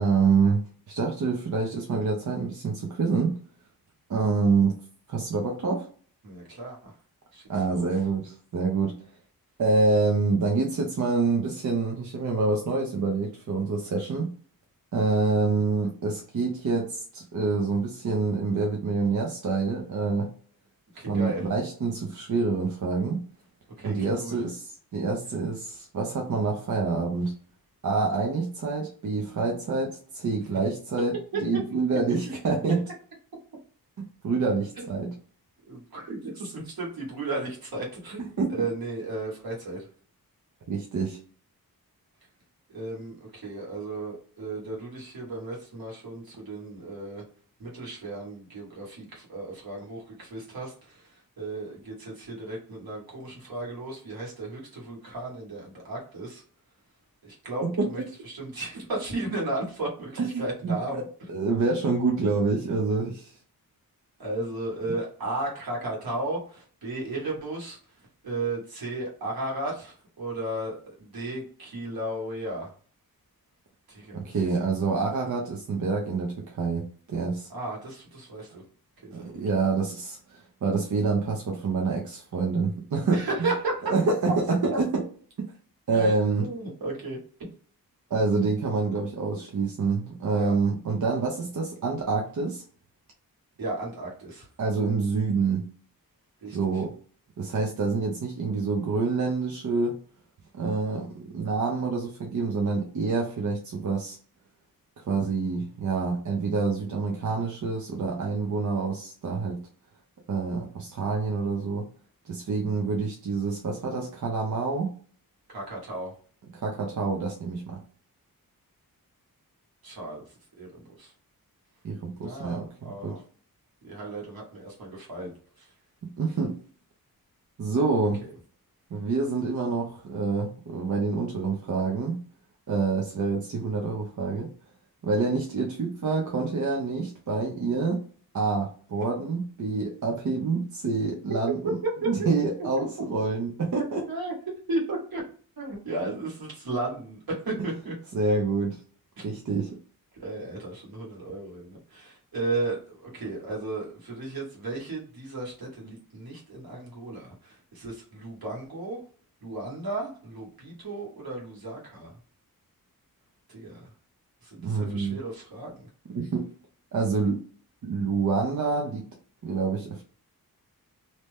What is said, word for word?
Ähm, ich dachte, vielleicht ist mal wieder Zeit, ein bisschen zu quizzen. Ähm, hast du da Bock drauf? Ja, klar. Schieß Ah, sehr los. gut, sehr gut. Ähm, dann geht es jetzt mal ein bisschen, ich habe mir mal was Neues überlegt für unsere Session. Ähm, es geht jetzt äh, so ein bisschen im Wer wird Millionär-Style, äh, Okay, von geil. leichten zu schwereren Fragen. Und Okay, die erste cool. ist, die erste ist, was hat man nach Feierabend? A. Einigzeit, B. Freizeit, C. Gleichzeit, D. Brüderlichkeit. Brüderlichzeit. Jetzt ist bestimmt die Brüderlichzeit. Äh, nee, äh, Freizeit. Richtig. Ähm, okay, also äh, da du dich hier beim letzten Mal schon zu den äh, mittelschweren Geografie-Fragen hochgequizt hast, äh, geht es jetzt hier direkt mit einer komischen Frage los. Wie heißt der höchste Vulkan in der Antarktis? Ich glaube, du möchtest bestimmt die verschiedenen Antwortmöglichkeiten haben. Äh, Wäre schon gut, glaube ich. Also ich. Also äh, A. Krakatau, B. Erebus, äh, C. Ararat oder D. Kilauea. Digga, was Okay, ist das? also Ararat ist ein Berg in der Türkei. Der ist. Ah, das, das weißt du. Okay, sehr gut. Ja, das ist, war das W L A N-Passwort von meiner Ex-Freundin. Ähm, Okay. also den kann man, glaube ich, ausschließen. Ja, Ähm, und dann, was ist das? Antarktis? ja, Antarktis. Also im Süden. Richtig. So. Das heißt, da sind jetzt nicht irgendwie so grönländische äh, Namen oder so vergeben, sondern eher vielleicht sowas quasi, ja, entweder südamerikanisches oder Einwohner aus da halt äh, Australien oder so. Deswegen würde ich dieses, was war das? Kalamau? Krakatau. Krakatau, das nehme ich mal. Schade, das ist Erebus. Erebus, ja, Ah, okay, gut. aber die Highlightung hat mir erstmal gefallen. So, Okay. wir sind immer noch äh, bei den unteren Fragen. Äh, es wäre jetzt die hundert-Euro-Frage. Weil er nicht ihr Typ war, konnte er nicht bei ihr A. Borden, B. Abheben, C. Landen, D. Ausrollen. Ja, es ist ins Landen. Sehr gut, richtig. Geil, Alter, schon hundert Euro. Ne? Äh, okay, also für dich jetzt, welche dieser Städte liegt nicht in Angola? Ist es Lubango, Luanda, Lobito oder Lusaka? Digga, was sind das denn für Hm. schwere Fragen? Also Luanda liegt, glaube ich, auf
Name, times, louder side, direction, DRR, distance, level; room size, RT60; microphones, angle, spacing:
voice 1, 0.0-3.4 4.1-4.8 5.1-5.9 7.5-8.9 9.6-14.3 14.9-20.3 21.1-23.2 23.8-27.3 27.8-31.1 31.4-32.8 34.2-35.1 38.4-38.5 40.7-41.2 57.6-57.7 60.2-60.3 60.6-61.0 61.3-63.3 74.1-77.5 79.1-83.5 83.9-85.0 85.9-86.4 88.1-92.6 94.6-95.6 96.5-96.9 97.4-100.0 100.5-104.2 105.1-109.6 110.3-111.9 112.3-114.9 116.5-117.8 121.8-123.2 126.2-126.6 127.6-128.2 128.9-132.2 132.7-134.5 135.0-138.0 138.3-141.8 142.1-144.0 148.1-148.8 149.2-149.8 164.6-165.2 166.1-166.5 166.9-167.4 167.8-169.1 169.4-170.0, right 4 dB, 55° right, 0 dB, 0.6 m, -27 dB
voice 2, 6.2-6.9 7.3-7.9 20.9-21.5 23.8-24.4 31.3-31.6 32.3-32.4 34.8-34.9 35.7-39.9 42.7-47.2 47.6-56.4 57.2-61.3 64.2-67.8 68.2-72.7 73.9-74.4 77.5-78.6 79.0-79.4 83.1-83.9 85.9-86.1 86.4-87.5 90.3-90.6 93.6-94.5 96.4-96.8 115.5-116.1 119.8-121.1 122.2-123.2 123.8-125.7 128.2-128.3 141.8-142.3 144.1-144.3 144.7-145.2 145.6-147.9 149.2-149.3 150.2-159.0 159.4-162.2 163.5-163.9 164.4-165.9, right 2 dB, 75° right, -3 dB, 1.4 m, -34 dB
2.8 x 2.1 x 3.2 m, 0.43 s
wide cardioid pair, 145°, 36 cm